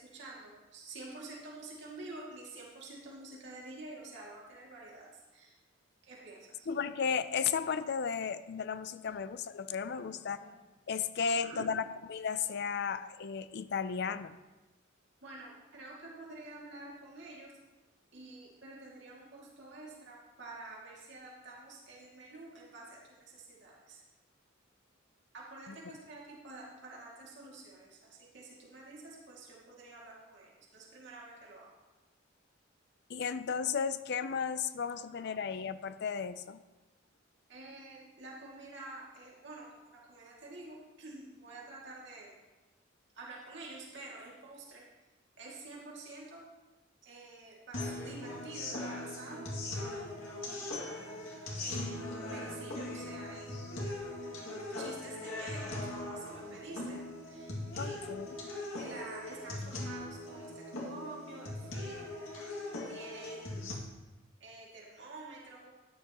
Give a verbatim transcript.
escuchando cien por ciento música en vivo ni cien por ciento música de D J, o sea, van a tener variedades. ¿Qué piensas? Sí, porque esa parte de, de la música me gusta. Lo que no me gusta es que toda la comida sea eh, italiana. Bueno, creo que podría hablar con ellos, y, pero tendría un costo extra para ver si adaptamos el menú en base a tus necesidades. Acuérdate que estoy aquí para, para darte soluciones, así que si tú me dices, pues yo podría hablar con ellos. No es primera vez que lo hago. Y entonces, ¿qué más vamos a tener ahí aparte de eso? Eh, la comida, eh, bueno, la comida te digo, voy a tratar de hablar con ellos, pero el postre es cien por ciento eh, bastante divertido, avanzado, en medicina, o sea, en chistes de médico, así lo pediste. Y la, están formados con estetoscopio, tienen eh, termómetro,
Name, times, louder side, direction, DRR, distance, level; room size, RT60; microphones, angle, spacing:
voice 1, 0.0-5.5 6.0-6.7 9.7-10.1 10.4-10.5 11.4-11.7 12.7-12.8 15.2-17.5 18.1-24.0 25.3-31.7 34.1-34.2 34.9-35.3 37.5-39.7 39.9-42.3 43.2-44.8 45.4-46.4 47.0-50.4 51.6-53.8 54.8-57.0 57.3-58.0 58.8-62.3 62.9-63.5 64.4-65.7, right 2 dB, 60° right, -4 dB, 2.4 m, -49 dB
voice 2, 6.7-10.4 10.9-14.4 25.7-25.8 33.1-36.6 57.8-58.4, left 6 dB, 55° left, 13 dB, 0.5 m, -34 dB
sound 1, 47.7-63.7, left 2 dB, 85° left, 2.3 m, -40 dB
13.0 x 10.5 x 3.0 m, 1.2 s
head